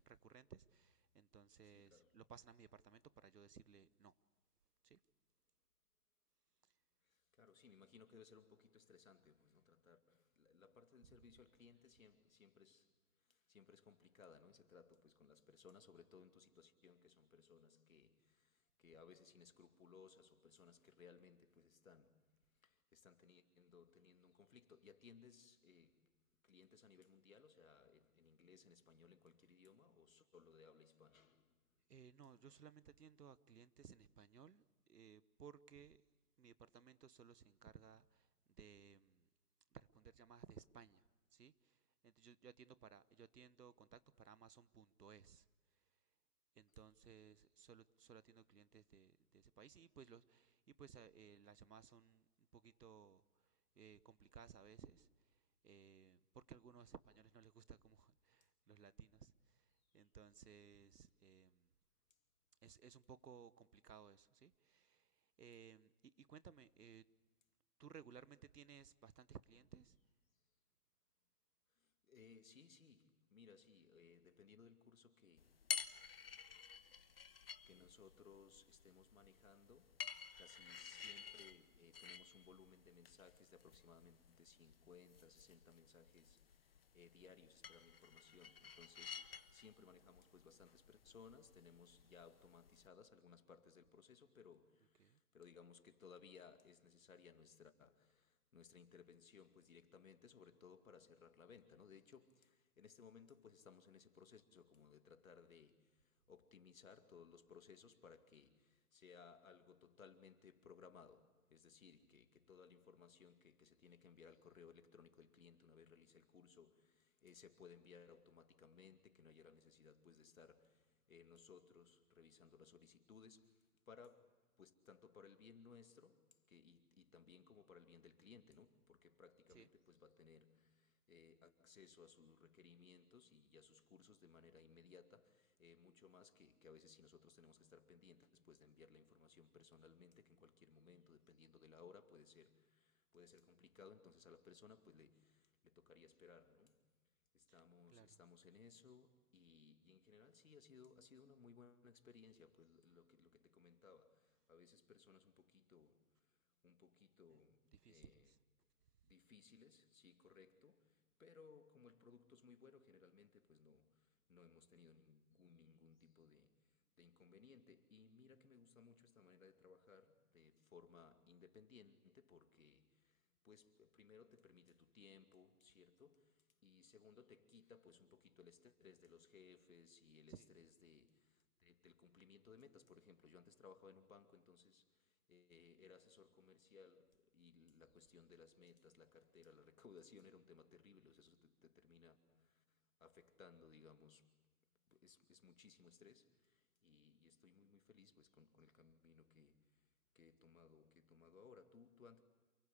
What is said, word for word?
recurrentes, entonces sí, claro. lo pasan a mi departamento para yo decirle no, ¿sí? Claro, sí, me imagino que debe ser un poquito estresante, pues, ¿no? Tratar, la, la parte del servicio al cliente siempre, siempre, es, siempre es complicada, ¿no? Ese trato, pues, con las personas, sobre todo en tu situación, que son personas que, que a veces inescrupulosas o personas que realmente, pues, están, están teniendo, teniendo un conflicto. ¿Y atiendes eh, clientes a nivel mundial, o sea, en, en inglés, en español, en cualquier idioma, o solo de habla hispana? Eh, no, yo solamente atiendo a clientes en español eh, porque mi departamento solo se encarga de, de responder llamadas de España, ¿sí? Entonces yo, yo atiendo para yo atiendo contactos para Amazon punto es. Entonces solo solo atiendo clientes de, de ese país y pues los y pues eh, las llamadas son un poquito eh, complicadas a veces eh, porque a algunos españoles no les gusta como los latinos. Entonces eh, es es un poco complicado eso, ¿sí? Eh, y, y cuéntame, eh, ¿tú regularmente tienes bastantes clientes? Eh, sí, sí, mira, sí, eh, dependiendo del curso que, que nosotros estemos manejando, casi siempre eh, tenemos un volumen de mensajes de aproximadamente cincuenta, sesenta mensajes eh, diarios esperando información. Entonces, siempre manejamos pues bastantes personas, tenemos ya automatizadas algunas partes del proceso, pero, okay. pero digamos que todavía es necesaria nuestra, nuestra intervención pues directamente, sobre todo para cerrar la venta, ¿no? De hecho, en este momento pues estamos en ese proceso como de tratar de optimizar todos los procesos para que sea algo totalmente programado, es decir, que, que toda la información que, que se tiene que enviar al correo electrónico del cliente una vez realice el curso Eh, se puede enviar automáticamente, que no haya la necesidad pues de estar eh, nosotros revisando las solicitudes para pues tanto para el bien nuestro que, y, y también como para el bien del cliente, ¿no? Porque prácticamente sí. pues va a tener eh, acceso a sus requerimientos y, y a sus cursos de manera inmediata, eh, mucho más que, que a veces si nosotros tenemos que estar pendientes después de enviar la información personalmente, que en cualquier momento, dependiendo de la hora, puede ser, puede ser complicado, entonces a la persona pues le, le tocaría esperar, ¿no? Estamos, claro. estamos en eso y, y en general sí ha sido, ha sido una muy buena experiencia, pues lo que, lo que te comentaba, a veces personas un poquito, un poquito difíciles, eh, difíciles, sí, correcto, pero como el producto es muy bueno, generalmente pues no, no hemos tenido ningún, ningún tipo de, de inconveniente. Y mira que me gusta mucho esta manera de trabajar de forma independiente porque pues primero te permite tu tiempo, ¿cierto? Y segundo, te quita pues un poquito el estrés de los jefes y el estrés de, de, del cumplimiento de metas. Por ejemplo, yo antes trabajaba en un banco, entonces eh, era asesor comercial y la cuestión de las metas, la cartera, la recaudación era un tema terrible. O sea, eso te, te termina afectando, digamos, es, es muchísimo estrés y, y estoy muy muy feliz pues con, con el camino que, que, he tomado, que he tomado ahora. ¿Tú, tú antes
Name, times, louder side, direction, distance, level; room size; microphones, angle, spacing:
voice 1, 0.0-4.1 4.8-5.0 6.6-6.7 31.9-34.6 34.9-36.0 36.4-38.3 38.6-39.3 39.7-41.0 41.3-45.5 46.5-61.7 62.6-67.0 67.8-70.0 95.0-95.2 129.5-129.7 147.5-147.6 147.9-148.2 157.7-158.4 180.3-180.5, right 7 dB, 85° right, 1.2 m, -61 dB
voice 2, 1.6-2.2 7.0-12.9 13.3-26.1 26.4-31.5 71.8-75.6 77.7-146.9 147.3-156.3 156.6-158.3 159.0-194.5 194.9-202.2, left 6 dB, 60° left, 2.5 m, -64 dB
sound 1, 75.4-92.9, left 7 dB, 40° left, 1.1 m, -53 dB
28.5 x 22.0 x 8.5 m
hypercardioid pair, 165°, 46 cm